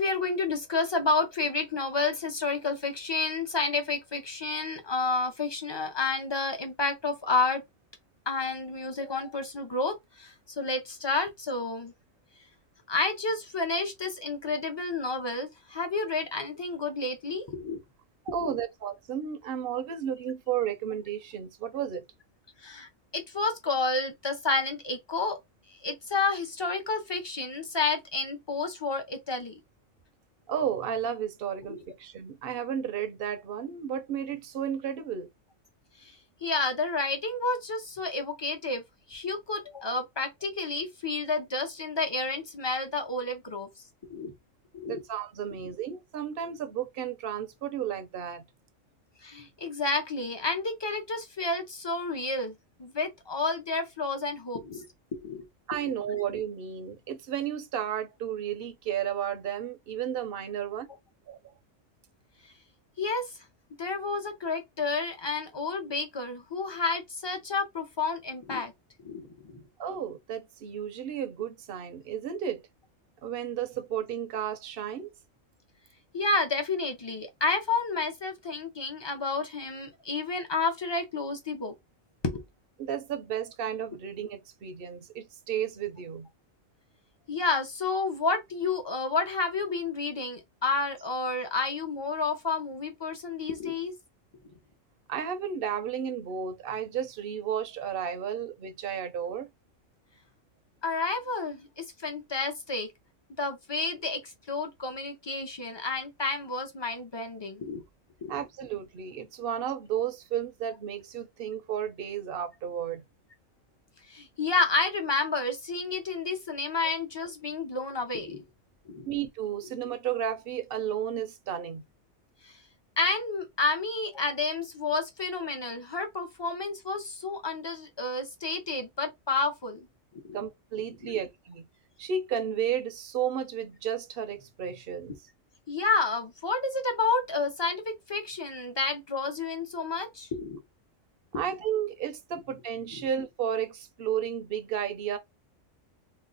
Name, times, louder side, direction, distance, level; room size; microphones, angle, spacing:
voice 1, 0.0-7.6 8.3-11.9 12.9-17.8 18.4-18.5 22.6-25.4 25.7-29.6 31.7-31.8 36.0-38.8 39.1-43.7 44.1-44.3 44.7-45.0 49.2-54.8 55.2-55.4 55.8-55.9 63.0-63.3 63.8-68.7 69.0-69.6 76.1-81.7 82.3-82.4 87.3-93.9 100.8-102.9 103.4-107.8 108.2-108.4 114.1-118.4 118.8-119.1 122.4-122.6 123.0-129.9 130.1-130.4 131.0-131.1 135.7-140.6 141.3-141.4 143.0-143.1, left 3 dB, 25° left, 0.6 m, -30 dB
voice 2, 18.3-22.0 30.5-35.3 44.8-48.4 55.7-60.9 61.3-61.5 69.8-72.6 73.2-75.1 82.8-86.3 95.1-99.5 108.3-113.0 119.1-121.8 130.3-131.7 132.0-135.1 141.3-145.2, right 9 dB, 55° right, 0.7 m, -33 dB
3.1 x 2.1 x 3.9 m
omnidirectional pair, 1.4 m